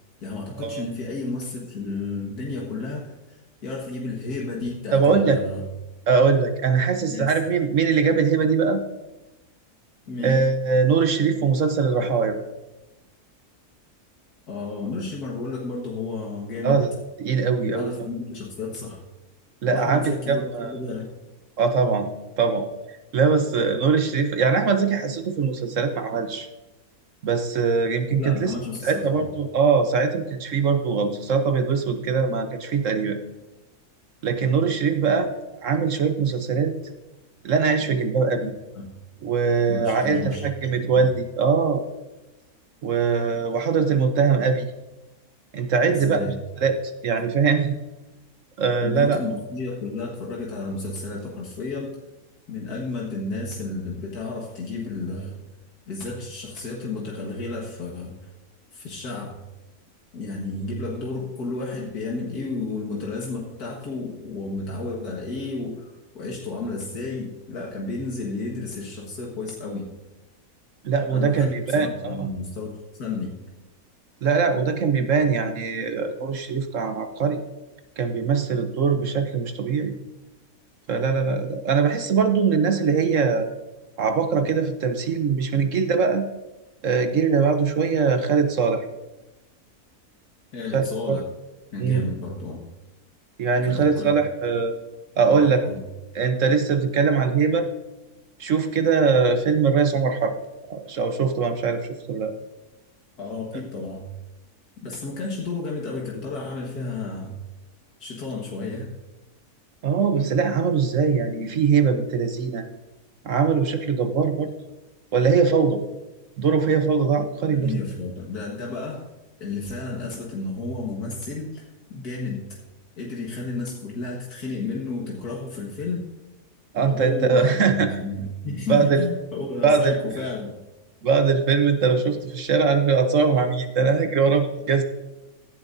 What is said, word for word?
يعني ما اعتقدش ان في اي ممثل في الدنيا كلها يعرف يجيب الهيبه دي طب بتاعت اقول لك ال- اقول لك انا حاسس، عارف الجنس. مين مين اللي جاب الهبه دي بقى؟ مين؟ آه نور الشريف في مسلسل الرحايا. اه نور الشريف، انا بقول لك برضه هو اه ده جامد، تقيل قوي قوي. بيعرف يجيب الشخصيات صح. لا واحمد عامل زكي كام. برضه خد بالك. اه طبعا طبعا. لا بس نور الشريف يعني، احمد زكي حسيته في المسلسلات ما عملش. بس آه، يمكن لا كانت ما لسه عملش ساعتها مسلسلات برضو، برضه. اه ساعتها ما كانش فيه برضو مسلسلات ابيض واسود كده، ما كانش فيه تقريبا. لكن نور الشريف بقى عامل شويه مسلسلات. لا انا عايش في جلباب ابي، ما وعائله شفتوش. الحاج متولي، اه و... وحضره المتهم ابي. انت يا عد بقى سلام. مسلسلات يعني، فاهم؟ آه لا البيوت لا. المصرية كلها اتفرجت على مسلسلاته حرفيا، من أجمد الناس اللي بتعرف تجيب ال- بالذات الشخصيات المتغلغلة في في الشعب. يعني يجيب لك دور كل واحد بيعمل ايه والمتلازمة بتاعته ومتعود على ايه و- وعيشته عاملة ازاي. لا كان بينزل يدرس الشخصية كويس قوي. لا وده عنده كان فهم بيبان بصراحة على اه. المستوى الفني. لا لا وده كان بيبان يعني. نور الشريف كان عبقري، كان بيمثل الدور بشكل مش طبيعي. فلا لا لا انا بحس برضو ان الناس اللي هي عباقرة كده في التمثيل مش من الجيل ده بقى. آه، الجيل اللي بعده شوية خالد صالح. خالد خالد صالح صالح. كان مم. جامد برضه. يعني كان خالد صالح عبقري. آه، كان اقول لك، عبقري. انت لسه بتتكلم عن الهيبة. شوف كده فيلم الرئيس عمر حرب، او شفته بقى مش عارف شفته ولا لا. اه اكيد طبعا. بس ما كانش دوره جامد قوي، كان طالع عامل فيها شيطان شويه. اه بس لا عملوا ازاي يعني، في هيبة بنت لذينة، عملوا بشكل جبار برضه. ولا هي فوضى؟ دوره فيها فوضى ده عبقري هي برضه. فعلا ده ده بقى اللي فعلا اثبت ان هو ممثل جامد، قدر يخلي الناس كلها تتخنق منه وتكرهه في الفيلم. آه، انت انت وهو بعد ال... هو ده بعد سايكو ال... فعلا. بعد الفيلم انت لو شفته في الشارع عارف هتصور مع مين، ده انا هجري وراه بالجزمة.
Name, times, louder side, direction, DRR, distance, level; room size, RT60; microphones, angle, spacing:
voice 1, 0.2-5.6 7.1-7.3 10.1-10.4 14.5-16.8 17.6-19.0 19.7-21.1 28.2-29.3 38.8-38.9 39.7-40.4 40.8-41.0 45.8-46.4 48.8-52.0 52.5-55.3 55.9-58.1 58.7-59.4 60.1-69.9 71.1-73.3 90.5-91.2 91.7-92.6 93.6-94.2 95.3-95.8 103.2-104.1 104.8-107.4 108.0-108.9 117.6-119.1 119.4-121.6 121.9-122.6 123.0-126.1 126.8-130.5, left 3 dB, 85° left, -2 dB, 2.2 m, -32 dB
voice 2, 4.9-5.4 6.1-8.8 10.2-12.4 16.6-16.9 17.2-17.9 19.6-20.7 21.6-22.1 22.4-22.7 23.1-26.5 27.2-28.5 28.8-33.2 34.2-35.3 35.6-36.7 37.4-38.5 39.2-41.8 42.8-44.7 45.5-46.3 46.6-46.8 47.0-47.8 48.6-49.2 70.8-72.3 74.2-77.4 78.0-80.0 80.9-83.5 84.0-86.2 86.8-88.8 90.7-91.2 91.8-92.0 93.4-94.8 95.2-95.6 96.1-97.7 98.4-100.3 100.7-102.3 109.8-112.7 113.2-114.5 115.1-115.8 116.4-117.8 126.7-127.9 128.7-129.0 129.6-129.9 131.0-134.8, right 5 dB, 60° right, 7 dB, 1.2 m, -21 dB
16.5 x 12.0 x 2.7 m, 1.0 s
omnidirectional pair, 1.6 m